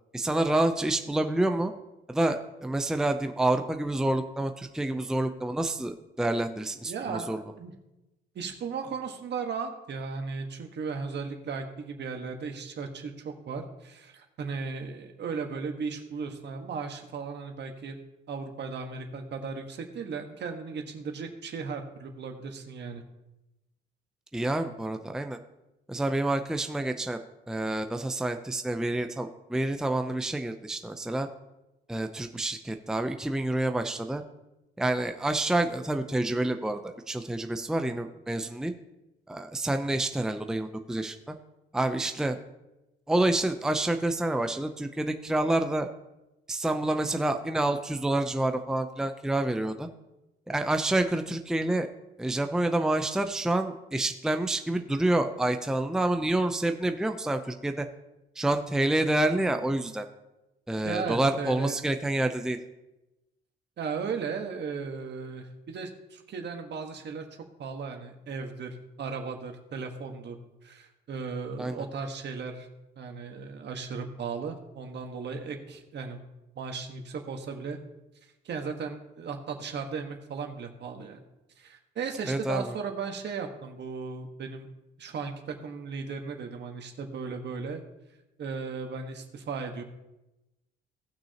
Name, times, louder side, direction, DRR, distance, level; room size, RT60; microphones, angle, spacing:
voice 1, 0.1-1.7 2.1-7.4 24.3-25.4 25.9-27.2 27.5-31.3 31.9-34.2 34.8-38.7 39.3-41.3 41.7-42.4 43.1-45.9 46.5-49.9 50.5-51.9 52.2-57.9 58.4-60.1 60.7-62.6 71.6-71.8 82.3-82.7, right 1 dB, 5° right, 7 dB, 0.6 m, -28 dB
voice 2, 6.9-7.7 8.3-18.0 18.3-23.0 60.8-61.8 63.8-70.4 70.6-72.7 73.0-76.2 76.6-77.8 78.4-81.2 81.6-84.7 85.0-87.8 88.4-89.8, right 5 dB, 60° right, 4 dB, 1.4 m, -36 dB
18.0 x 6.1 x 2.9 m, 0.98 s
cardioid pair, 90°, 20 cm